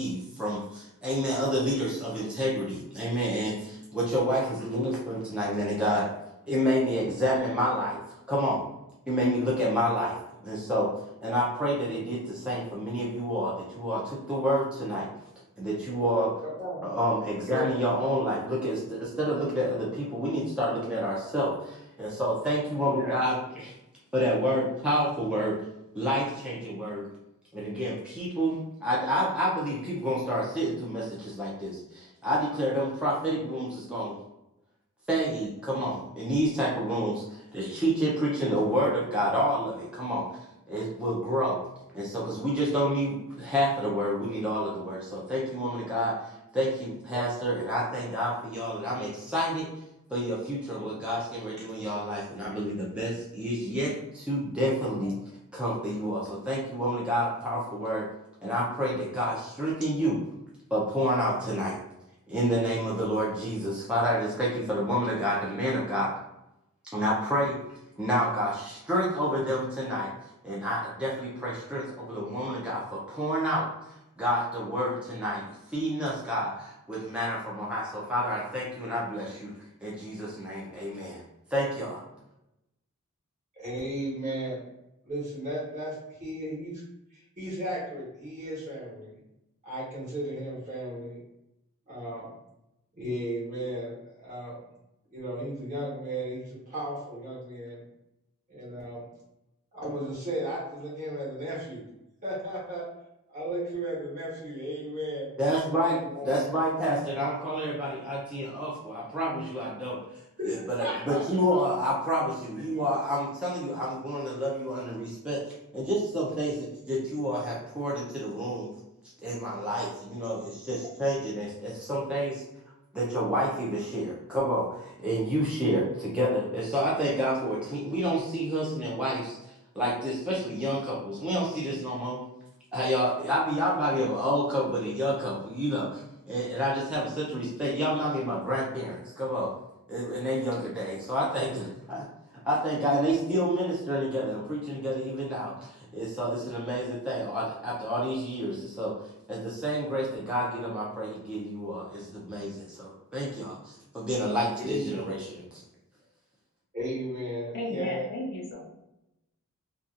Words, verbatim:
from, amen, other leaders of integrity. Amen. And what your wife is ministering tonight, man of God, it made me examine my life. Come on. It made me look at my life. And so, and I pray that it did the same for many of you all, that you all took the word tonight, and that you all um, examine your own life. Look at, instead of looking at other people, we need to start looking at ourselves. And so thank you, woman of God, for that word, powerful word, life-changing word. And again, people, I, I, I believe people going to start sitting through messages like this. I declare them prophetic rooms is going to fade. Come on. In these type of rooms, that's teaching, preaching the word of God, all of it. Come on. It will grow. And so, because we just don't need half of the word, we need all of the word. So thank you, woman of God. Thank you, Pastor. And I thank God for y'all. And I'm excited for your future and what God's getting ready to do in y'all life. And I believe the best is yet to definitely come for you all. So thank you, woman of God, powerful word. And I pray that God strengthen you for pouring out tonight. In the name of the Lord Jesus. Father, I just thank you for the woman of God, the man of God. And I pray now, God, strength over them tonight. And I definitely pray strength over the woman of God for pouring out, God, the word tonight. Feeding us, God, with manna from on high. So, Father, I thank you and I bless you. In Jesus' name, amen. Thank y'all. Amen. Listen, that that's he he's he's accurate. He is family. I consider him family. Um, amen. Um, you know, he's a young man. He's a powerful young man. And um, I'm gonna just say it. I just look at him as a nephew. I look at him as a nephew. Amen. That's right. And, uh, That's right, Pastor. I don't call everybody auntie and uncle. I promise you I don't. Yeah, but uh, but you are, I promise you, you are, I'm telling you, I'm going to love you under respect. And just some things that, that you all have poured into the room in my life, you know, it's just changing. It's, it's some things that your wife even shared. Come on. And you share together. And so I thank God for a team. We don't see husbands and wives like this, especially young couples. We don't see this no more. Uh, y'all, I mean, y'all might be an old couple, but a young couple, you know. And, and I just have such respect. Y'all not me my grandparents. Come on. In, in their younger days. So I thank I, I thank God. They still ministering together and preaching together even now. And so it's an amazing thing after all these years. And so it's the same grace that God gave them, I pray he give you all. It's amazing. So thank y'all for being a light to this generation. Amen. Amen. Yeah. Thank you so much.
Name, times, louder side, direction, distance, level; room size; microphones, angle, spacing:
voice 1, 0.0-6.1 6.5-8.0 8.3-8.6 9.1-10.2 10.4-10.9 11.2-15.1 15.6-16.3 16.8-23.7 24.1-25.6 25.9-27.1 27.5-34.2 35.1-40.3 40.7-41.6 41.9-49.7 50.1-55.1 55.5-58.1 58.4-60.2 60.7-61.8 62.3-66.1 66.9-67.6 68.0-70.1 70.4-73.7 74.2-79.5 79.8-81.2 81.5-82.0 105.4-110.0 110.4-115.4 115.7-118.7 119.2-122.4 122.9-129.4 129.7-132.2 132.7-139.5 139.9-142.0 142.4-148.9 149.3-155.6, equal, 5° right, 0.4 m, -29 dB
voice 2, 16.4-16.8 17.4-17.7 22.9-23.3 83.5-84.6 85.0-86.8 87.1-89.1 89.6-91.2 91.9-92.3 92.9-93.9 94.2-94.6 95.1-97.8 98.5-99.0 99.7-101.8 102.2-102.8 103.3-105.3 105.8-106.4 110.4-111.3 112.1-112.3 125.6-125.8 154.6-155.4 156.7-158.1, equal, 35° right, 1.3 m, -35 dB
voice 3, 157.5-158.7, left 2 dB, 50° left, 0.4 m, -33 dB
2.7 x 2.3 x 2.4 m
head